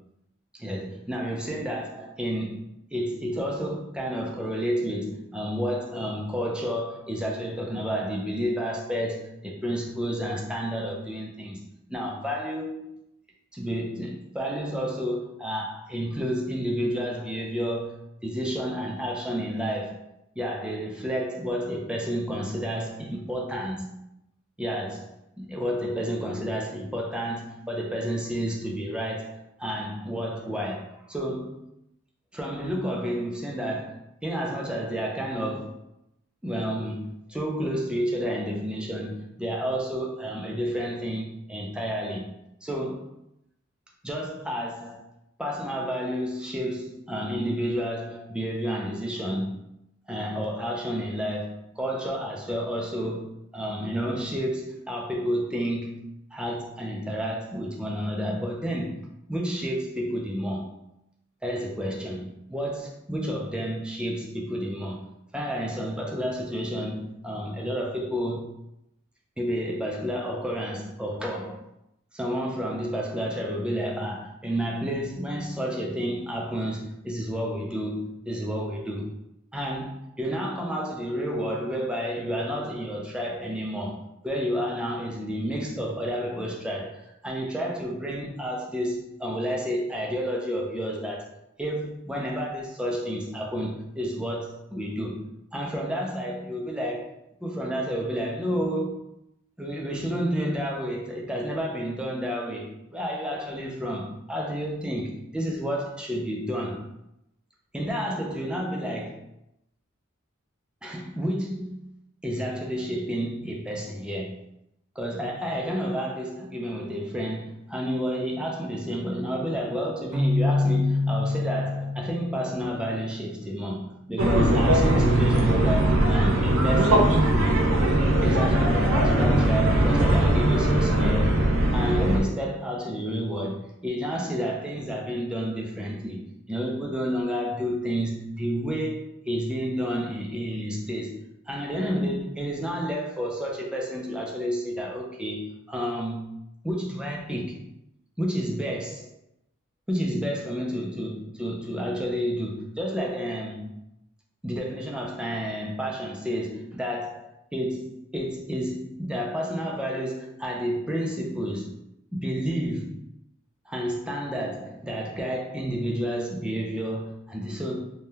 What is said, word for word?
Yes. Now you've seen that in it. It also kind of correlates with um, what um, culture is actually talking about: the belief aspect, the principles and standard of doing things. Now, value to be to, values also uh, includes individuals' behavior, decision, and action in life. Yeah, they reflect what a person considers important. Yes, what the person considers important, what the person sees to be right, and what why. So from the look of it, we've seen that in as much as they are kind of um, too close to each other in definition, they are also um, a different thing entirely. So just as personal values shapes um, individuals' behavior and decision uh, or action in life, culture as well also um, you know shapes how people think, act, and interact with one another. But then, which shapes people the more? That is the question. What which of them shapes people the more? Find that in some particular situation, um, a lot of people, maybe a particular occurrence occur, someone from this particular tribe will be like, ah, in my place, when such a thing happens, this is what we do, this is what we do. And you now come out to the real world whereby you are not in your tribe anymore. Where you are now is in the midst of other people's tribe. And you try to bring out this, um, will I say, ideology of yours that if whenever these such things happen, this is what we do. And from that side, you will be like, people from that side will be like, no, we, we shouldn't do it that way. It, it has never been done that way. Where are you actually from? How do you think this is what should be done? In that aspect, you will now be like, which is actually shaping a person here? Because I, I I kind of had this argument with a friend, and he, was, he asked me the same question. I'll be like, well, to me, if you ask me, I'll say that I think personal value shapes the more. Because I've seen situations where um, a person is actually from a particular tribe, because I can give you some scenario. And when you step out to the real world, you now see that things are being done differently. You know, people no longer do things the way it's being done in, in his place. And at the end of the day, it is now left for such a person to actually see that, okay, um, which do I pick? Which is best? Which is best for me to to to to actually do? Just like um the definition of um, passion says that it it is their personal values are the principles, belief, and standards that guide individuals' behavior and so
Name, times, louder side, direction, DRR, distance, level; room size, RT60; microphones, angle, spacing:
voice 1, 0.5-2.7 2.9-13.0 13.5-20.0 20.4-24.0 24.6-31.6 32.3-35.7 36.4-42.3 42.6-43.1 44.0-45.1 45.4-49.7 50.1-53.3 53.5-56.0 56.3-59.0 59.3-60.8 61.4-65.1 65.3-68.5 69.4-71.6 72.1-79.1 79.5-91.3 91.6-95.2 95.5-97.1 97.4-99.0 99.6-106.9 107.7-109.2 110.8-111.9 112.2-114.3 115.0-127.3 128.2-141.1 141.5-146.3 146.6-147.6 148.2-149.1 149.9-153.8 154.4-161.8 162.1-163.0 163.7-167.8, equal, 5° right, -2 dB, 0.3 m, -30 dB
Keyboard (musical), 120.1-123.0, left 2 dB, 30° right, 0.8 m, -26 dB
sound 1, 124.2-132.2, right 1 dB, 70° right, 0.5 m, -20 dB
2.7 x 2.1 x 3.4 m, 0.83 s
head